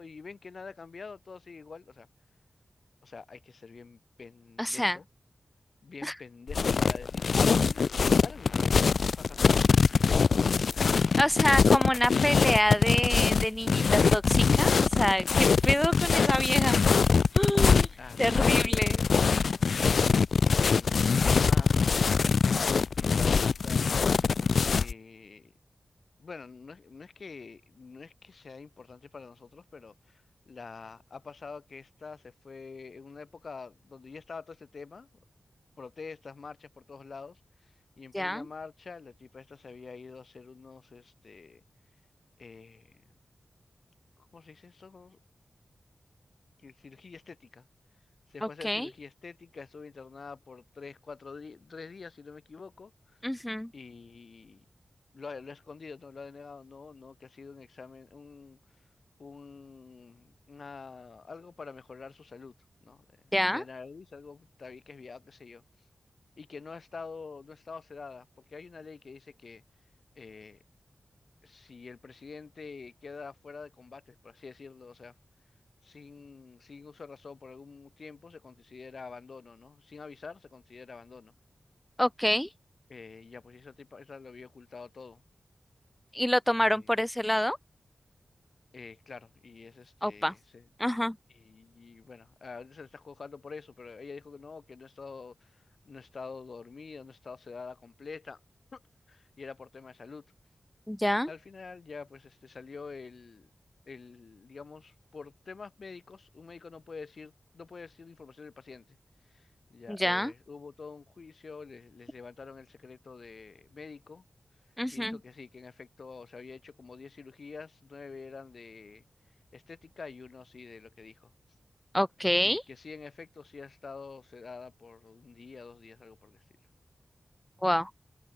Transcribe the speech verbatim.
y ven que nada ha cambiado, todo sigue igual, o sea, o sea, hay que ser bien pendejo, o sea, bien pendejo para decir, o sea, como una pelea de, de niñita tóxica, o sea, ¿qué pedo con esa vieja? Ah, terrible. Bueno, no es, no es que no es que sea importante para nosotros, pero la ha pasado que esta se fue en una época donde ya estaba todo este tema, protestas, marchas por todos lados, y en plena marcha la tipa esta se había ido a hacer unos, este, eh, ¿cómo se dice esto? Cirugía estética. Se fue okay. a hacer cirugía estética, estuvo internada por tres, cuatro días, tres días si no me equivoco, uh-huh. y Lo ha, lo ha escondido, no lo ha denegado, no, no, que ha sido un examen, un, un, una, algo para mejorar su salud, ¿no? Ya. De, de nariz, algo también que es viable, qué sé yo, y que no ha estado, no ha estado sedada, porque hay una ley que dice que eh, si el presidente queda fuera de combate, por así decirlo, o sea, sin, sin uso de razón por algún tiempo, se considera abandono, ¿no? Sin avisar, se considera abandono. Okay. Eh, ya, pues esa tipa, esa lo había ocultado todo. ¿Y lo tomaron eh, por ese lado? Eh, claro, y es este... Opa. Sí. Ajá. Y, y bueno, a veces se le está juzgando por eso, pero ella dijo que no, que no ha estado, no ha estado dormida, no ha estado sedada completa, y era por tema de salud. Ya. Al final ya pues este salió el, el, digamos, por temas médicos, un médico no puede decir, no puede decir información del paciente. Ya, ya. Eh, hubo todo un juicio, les, les levantaron el secreto de médico, uh-huh. y dijo que sí, que en efecto se había hecho como diez cirugías, nueve eran de estética y uno sí de lo que dijo. Ok. Y que sí, en efecto, sí ha estado sedada por un día, dos días, algo por el estilo. Wow.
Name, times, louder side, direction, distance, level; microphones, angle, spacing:
voice 1, 0.0-2.1 3.0-5.0 5.8-12.6 18.0-19.1 20.6-23.9 24.6-25.5 26.2-35.1 35.8-41.6 42.4-43.0 44.2-45.2 46.6-47.7 48.3-53.2 53.7-54.6 55.1-58.6 59.2-62.5 62.8-65.6 66.4-69.6 70.2-70.6 71.4-75.1 75.8-81.3 82.9-85.2 86.6-86.9 88.7-90.7 91.3-98.4 98.7-98.8 99.1-100.3 101.3-103.5 103.9-109.0 109.3-114.3 114.9-119.0 119.5-121.3 122.4-126.4, left 4 dB, 65° left, 3.5 m, -47 dB
voice 2, 4.6-5.0 6.0-6.1 11.2-16.8 17.3-17.9 18.2-19.0 38.1-38.5 48.4-48.9 53.2-53.7 63.3-63.6 82.0-82.5 86.1-87.6 90.0-90.3 90.8-91.2 100.9-101.3 109.9-110.3 114.8-115.2 121.9-122.6 127.6-127.9, left 1 dB, 5° left, 0.5 m, -27 dB
sound 1, 6.5-24.9, left 5 dB, 85° left, 0.5 m, -23 dB
wide cardioid pair, 115°, 0 cm